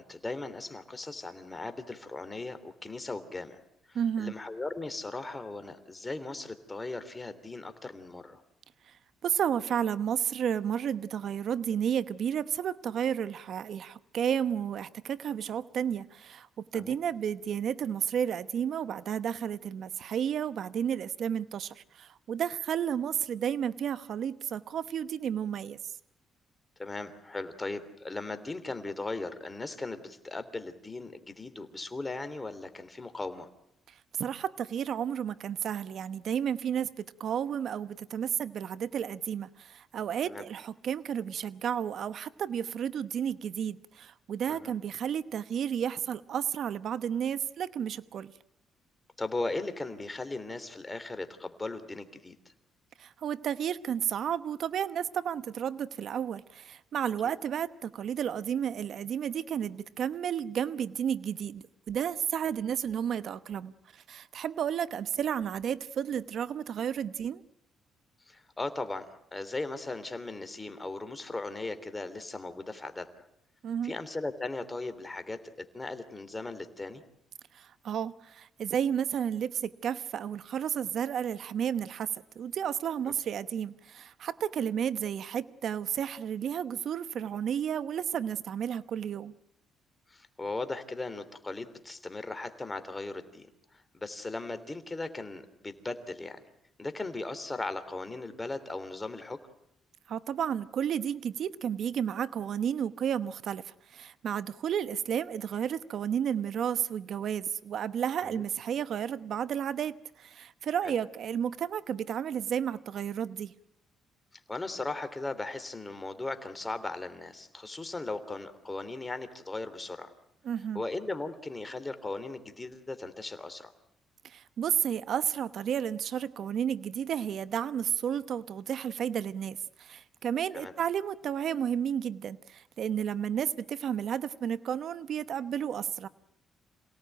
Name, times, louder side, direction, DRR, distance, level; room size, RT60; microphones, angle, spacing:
voice 1, 0.0-3.6 3.9-8.4 16.7-16.9 26.8-33.5 40.2-40.4 44.5-44.7 49.2-52.3 57.2-57.3 68.3-69.1 69.3-73.1 73.8-75.4 75.7-77.0 83.1-83.2 90.1-93.5 93.7-96.4 96.8-99.4 108.2-108.4 110.8-111.0 114.5-120.1 120.7-123.7 130.5-130.7, left 2 dB, 20° left, 10 dB, 3.0 m, -38 dB
voice 2, 3.9-4.3 8.9-9.0 9.2-25.8 34.2-48.3 53.0-67.4 73.6-73.9 77.5-82.1 82.4-89.3 100.1-113.5 120.4-120.8 124.2-136.1, right 8 dB, 65° right, 15 dB, 1.0 m, -32 dB
27.5 x 18.0 x 9.1 m, 0.80 s
supercardioid pair, 75°, 0 cm